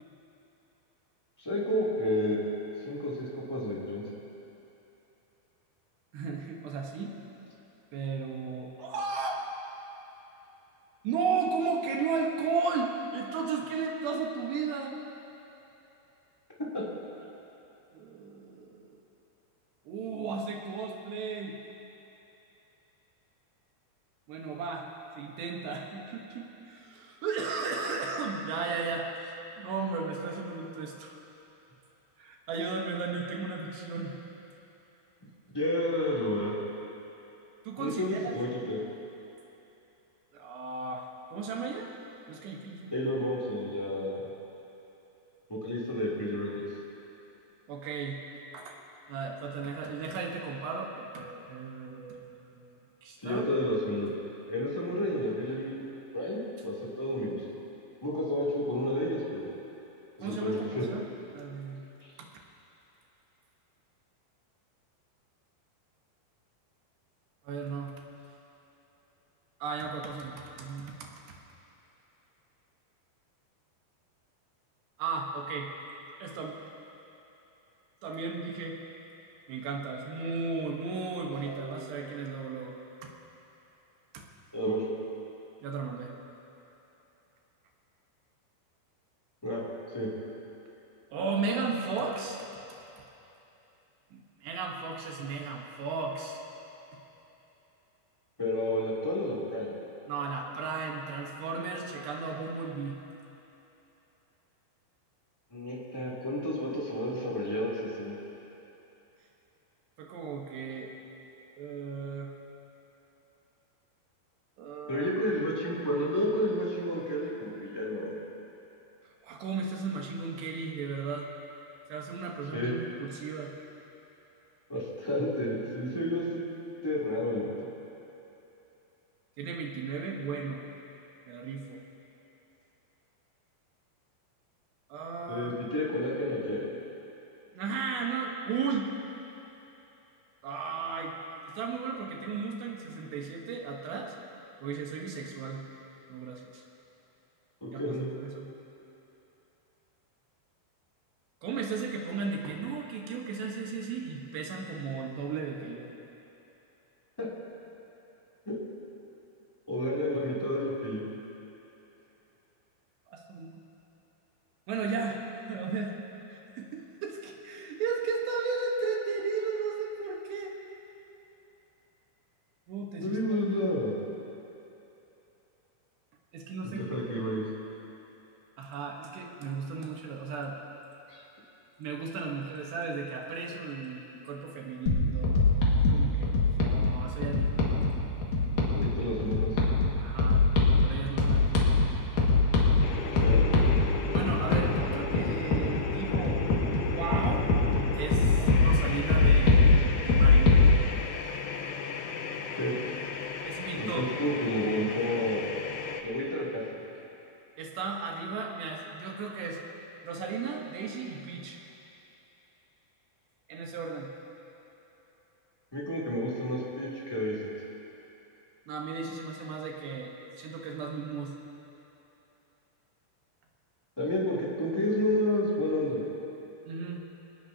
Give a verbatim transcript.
¿Sabe cómo que cinco o seis copas de Johnson? O sea, sí, pero... ¡No! ¿Cómo que no alcohol? Entonces, ¿qué le pasa a tu vida? ¡Uh! Hace cosplay. Bueno, va, se intenta. Ya, ya, ya. No, hombre, me está haciendo mucho esto. Ayúdame, Dani, tengo una adicción. Ya, yeah. ¿Tú consideras? Uh, ¿Cómo se llama ella? Es que Taylor Momsen, ya. Vocalista de Pretty Reckless. Ok. Ah, espérate, deja, deja de te comparo. Sí, yo te digo así. En esta morra y en la Billie Ryan va a ser todo mi gusto. Nunca estaba hecho con una de ellas, pero... ¿Cómo se llama esta canción? A ver, no. Ah, ya, otra cosa. Ah, ok. Esta. También dije. Me encanta, es muy, muy bonita. Vas a saber quién es luego, luego. Oh. Ya te lo mandé. Ah, sí. Oh, Megan Fox. Megan Fox es Megan Fox. Pero la actual o la Prime. No, la Prime, Transformers, checando a Bumblebee. Neta, ¿cuántos votos habrán desarrollado esa escena? Fue como que... Uh, uh, Pero yo con el Machine, cuando andaba con el Machine Gun Kelly, como que ya no... Ah, ¿cómo me estás en Machine Gun Kelly, de verdad? Se va a hacer una persona sí. Impulsiva. Bastante, sí, soy bastante raro, ¿no? Tiene veintinueve, bueno, me la rifo. Ah... ¿Y tiene con que no quiere? Ajá, no, uy. Ay, está muy bueno porque tiene un Mustang sesenta y siete atrás. O dice, soy bisexual. No, gracias. Ya pasé por eso. ¿Cómo me estás de que pongan de que no, que quiero que seas así, así y pesan como el doble de ti? O darle la mitad de lo que yo. Bueno, ya, a ver. Es que, es que está bien entretenido, no sé por qué. No, te no nada. Es que no sé. Ajá, es que me gustan mucho las. O sea, me gustan las mujeres, ¿sabes? De que aprecio el cuerpo femenino y todo. Como que. No, soy adicto. Está arriba, mira, yo creo que es Rosalina, Daisy y Peach. En ese orden. A mí como que me gusta más Peach que Daisy. No, a mí Daisy se me hace más de que siento que es más mi mood. También porque con que es más buena onda. Uh-huh.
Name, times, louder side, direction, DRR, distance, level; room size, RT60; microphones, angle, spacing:
voice 1, 1.4-2.4 2.8-4.1 16.6-16.8 35.5-36.6 37.8-38.8 42.9-44.3 45.5-46.6 53.2-54.1 54.5-55.8 56.1-57.4 58.0-59.5 60.2-60.8 62.0-62.1 84.5-84.8 89.4-89.6 89.9-90.1 98.4-99.7 105.5-108.2 114.9-118.1 122.5-122.7 124.7-126.4 126.8-127.5 135.3-136.7 147.6-148.1 157.2-157.3 158.4-158.6 159.7-161.0 173.0-173.9 176.6-177.5 181.1-181.2 188.7-189.6 193.2-193.5 202.5-202.7 203.8-205.5 206.0-206.6 215.7-217.5 224.0-226.0, left 1 dB, 15° left, -7 dB, 0.9 m, -31 dB
voice 2, 6.1-7.1 7.9-9.4 11.0-15.0 17.9-18.9 19.9-21.5 24.3-24.9 25.2-31.2 32.2-34.1 37.6-38.3 40.3-41.9 42.3-42.9 47.7-48.2 48.5-48.7 49.1-52.7 53.0-53.4 60.2-61.0 61.3-61.8 62.2-62.3 67.4-67.9 69.6-70.9 75.0-75.7 76.2-76.5 78.0-78.8 79.5-82.8 84.1-84.2 85.6-86.1 91.1-92.4 94.1-96.4 100.1-102.9 110.0-110.9 111.6-112.3 114.6-115.1 119.2-121.3 121.9-123.5 129.4-130.6 131.3-131.8 134.9-135.5 137.5-138.9 140.4-141.1 141.5-144.1 144.6-145.6 146.1-146.6 147.7-148.0 148.2-148.5 151.4-155.9 163.1-163.5 164.7-166.0 166.3-170.5 172.7-173.2 173.4-173.5 176.3-177.0 178.6-180.6 181.8-185.4 185.9-186.3 186.6-187.5 190.0-190.5 190.8-191.8 194.1-196.4 196.8-197.5 197.9-200.5 203.5-204.0 206.4-206.5 207.6-209.6 210.0-211.6 213.5-214.1 218.7-220.1 220.4-221.3 226.6-227.0, right 5 dB, 70° right, 0 dB, 3.1 m, -35 dB
sound 1, 184.9-200.7, left 3 dB, 55° left, 2.9 m, -24 dB
sound 2, 192.8-206.0, left 6 dB, 85° left, 3.4 m, -36 dB
24.5 x 19.0 x 2.8 m, 3.0 s
omnidirectional pair, 5.5 m